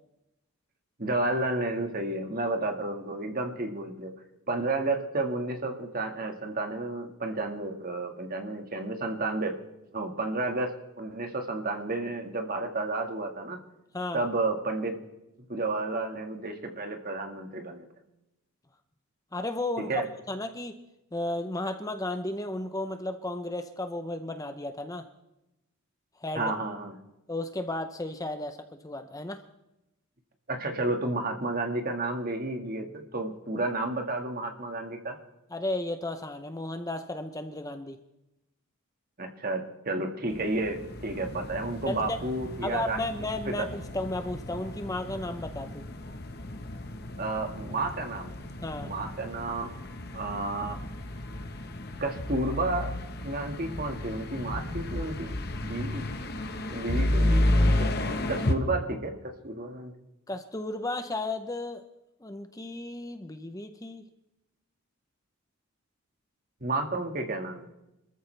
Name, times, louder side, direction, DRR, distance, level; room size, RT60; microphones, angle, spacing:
voice 1, 1.0-4.1 4.5-9.6 9.9-13.6 14.1-15.0 15.5-17.8 19.8-20.1 26.3-27.0 30.5-35.2 39.2-43.0 43.4-43.7 47.2-48.3 48.8-49.7 50.1-50.8 52.0-52.9 53.2-56.4 56.7-57.5 57.8-57.9 58.3-59.9 66.6-67.7, right 2 dB, 40° right, 4 dB, 1.8 m, -31 dB
voice 2, 19.3-20.8 21.1-25.1 26.2-26.5 27.3-29.4 35.5-38.0 41.9-42.2 42.6-45.8 48.6-48.9 60.3-61.8 62.2-64.0, left 2 dB, 15° left, 8 dB, 0.7 m, -34 dB
sound 1, 40.3-58.5, left 1 dB, 45° left, 1.2 m, -32 dB
26.0 x 14.0 x 3.4 m, 0.91 s
head